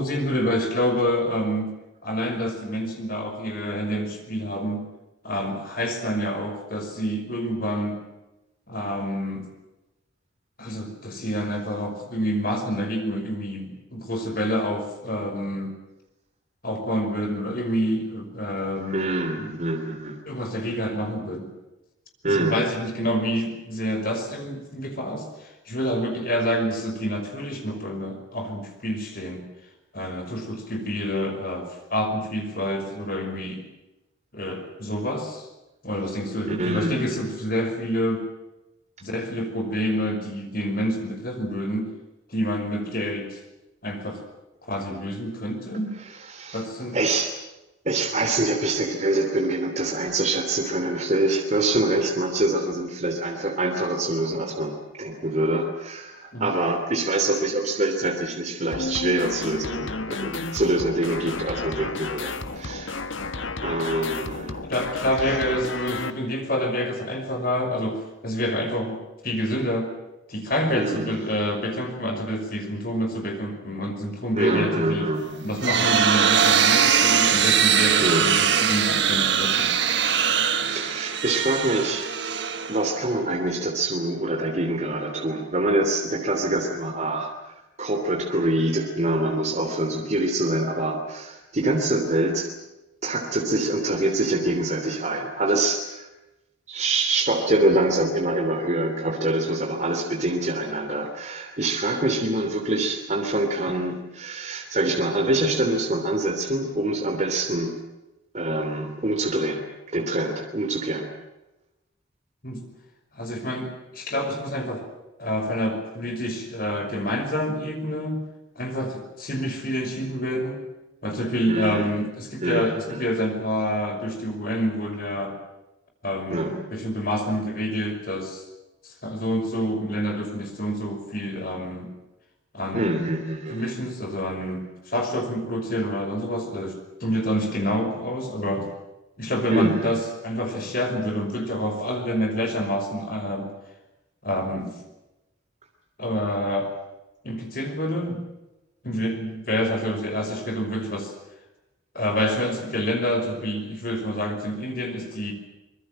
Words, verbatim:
sehen würde, weil ich glaube, ähm, allein, dass die Menschen da auch ihre Hände im Spiel haben, ähm, heißt dann ja auch, dass sie irgendwann, ähm, also dass sie dann einfach auch irgendwie Maßnahmen dagegen und irgendwie große Welle auf, ähm, aufbauen würden oder irgendwie ähm, mhm. irgendwas dagegen halt machen würden. Deswegen mhm. weiß ich nicht genau, wie sehr das in, in Gefahr ist. Ich würde halt wirklich eher sagen, dass die natürlichen Gründe auch im Spiel stehen. Äh, Naturschutzgebiete, äh, Artenvielfalt oder irgendwie äh, sowas. Oder was denkst du? Mhm. Ich denke, es gibt sehr viele, sehr viele Probleme, die den Menschen betreffen würden, die man mit Geld einfach quasi lösen könnte. Was sind Ich, ich weiß nicht, ob ich da gebildet bin, genug das einzuschätzen vernünftig. Du hast schon recht, manche Sachen sind vielleicht einfach, einfacher zu lösen, als man denken würde. Aber ich weiß auch nicht, ob es gleichzeitig nicht vielleicht schwerer zu lösen, zu lösen Dinge gibt, als man denken würde. Ähm, Ja, klar wäre es, in dem Fall wäre es einfacher, also es wäre einfach viel gesünder, die Krankheit zu be äh, bekämpfen, anstatt die Symptome zu bekämpfen und Symptombekämpfen. Was machen die? Ich frage mich, was kann man eigentlich dazu oder dagegen gerade tun? Wenn man jetzt, der Klassiker ist immer, ah, Corporate Greed, na, man muss aufhören, so gierig zu sein, aber die ganze Welt taktet sich und tariert sich ja gegenseitig ein. Alles stoppt ja nur langsam immer, immer höher im Kapitalismus, aber alles bedingt ja einander. Ich frage mich, wie man wirklich anfangen kann, sage ich mal, an welcher Stelle muss man ansetzen, um es am besten ähm, umzudrehen, den Trend umzukehren. Also ich meine, ich glaube, es muss einfach äh, von einer politisch äh, gemeinsamen Ebene einfach ziemlich viel entschieden werden. Weil zum Beispiel, ähm, es gibt ja, es gibt ja jetzt ein paar, durch die U N wurden ja ähm, bestimmte Maßnahmen geregelt, dass so und so Länder dürfen nicht so und so viel ähm, an Emissions, also an Schadstoffen produzieren oder sonst was. Das stimmt jetzt auch nicht genau aus, aber ich glaube, wenn man das einfach verschärfen würde und wirklich auch auf alle Länder gleichermaßen ähm, äh, implizieren würde, wäre es natürlich der erste Schritt, um wirklich was, äh, weil ich meine, es gibt ja Länder, so wie, ich würde jetzt mal sagen, in Indien ist die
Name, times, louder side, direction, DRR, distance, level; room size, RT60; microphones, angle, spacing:
voice 1, 0.0-1.7 2.0-4.8 5.2-8.0 8.7-9.4 10.6-15.7 16.6-19.5 20.2-21.5 22.3-25.2 25.7-29.5 29.9-33.6 34.3-35.5 35.8-38.2 39.0-41.9 42.3-43.4 43.8-44.2 44.6-45.9 46.5-47.0 56.3-56.5 64.7-69.0 69.2-69.9 70.3-75.1 75.4-79.7 112.4-112.6 113.1-114.8 115.2-118.2 118.6-120.6 121.0-125.4 126.0-128.4 128.8-131.9 132.5-132.9 133.5-138.7 139.2-143.5 144.2-144.8 146.0-146.7 147.2-148.2 148.8-151.1 151.9-155.3, equal, 50° left, 4 dB, 5.9 m, -27 dB
voice 2, 18.8-20.2 22.2-22.6 36.5-37.0 46.3-46.6 46.9-47.3 47.8-62.9 63.6-64.6 65.2-65.4 70.7-71.2 74.3-75.2 78.0-78.3 80.6-82.0 82.7-92.5 93.0-96.1 96.7-107.8 108.3-109.7 109.9-111.1 121.5-121.8 122.4-123.0 126.3-126.5 132.7-133.6 139.5-139.9, right 2 dB, 35° right, 3 dB, 3.1 m, -25 dB
sound 1, 58.7-66.1, left 3 dB, 80° left, 1.5 m, -32 dB
sound 2, 75.3-83.1, right 7 dB, 60° right, 1.7 m, -21 dB
25.0 x 22.0 x 7.8 m, 0.98 s
head